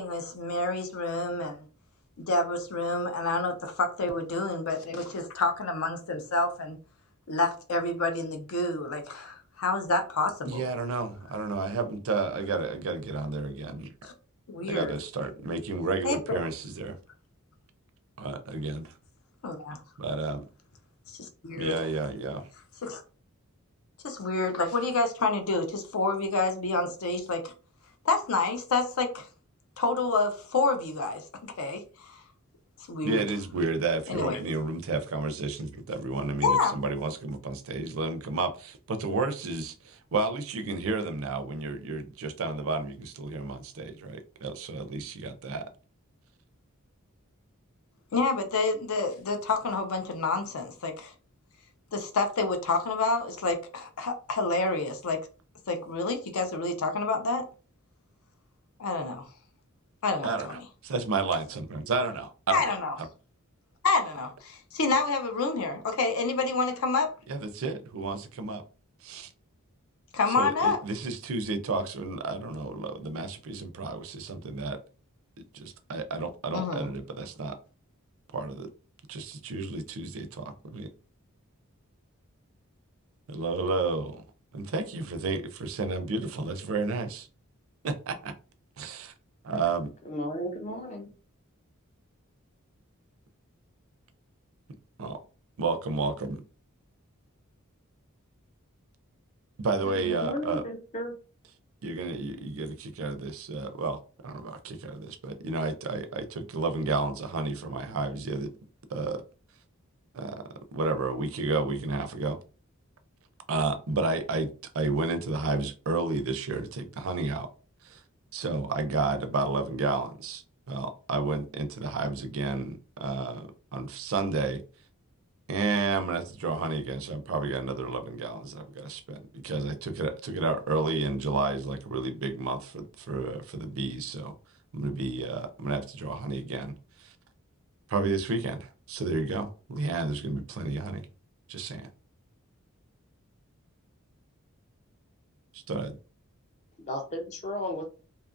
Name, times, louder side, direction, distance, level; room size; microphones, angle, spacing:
voice 1, 0.0-1.7 2.2-6.8 7.3-10.6 14.0-14.1 14.5-14.9 16.0-16.4 19.4-19.8 21.1-21.7 22.8-23.0 24.0-27.5 28.0-29.3 29.8-32.2 32.9-33.2 34.1-34.4 36.4-36.7 48.1-51.1 51.9-55.3 55.7-57.5 58.8-59.3 60.0-60.5 62.5-62.9 63.8-67.1 70.1-70.8 76.5-76.9, left 3 dB, 75° left, 0.5 m, -28 dB
voice 2, 10.4-13.9 14.7-17.0 18.2-18.9 20.0-20.4 21.6-22.4 33.0-45.7 60.2-62.6 67.3-68.6 69.0-69.3 70.4-74.8 75.4-77.6 78.3-78.7 79.1-80.9 83.3-84.2 84.5-87.3 87.8-88.3 88.8-89.1 89.4-89.9 95.0-95.2 95.6-96.1 99.6-100.6 101.8-104.0 104.2-108.5 108.9-109.2 110.1-110.4 110.7-112.4 113.5-114.5 114.7-117.5 117.8-118.0 118.3-123.5 123.7-124.6 125.5-134.3 134.7-136.7 137.0-137.1 137.9-141.0 141.5-141.9 145.5-146.0, right 3 dB, 65° right, 0.4 m, -31 dB
voice 3, 90.1-91.1 99.8-101.1 146.8-147.8, equal, 30° left, 0.4 m, -34 dB
2.7 x 2.4 x 2.4 m
head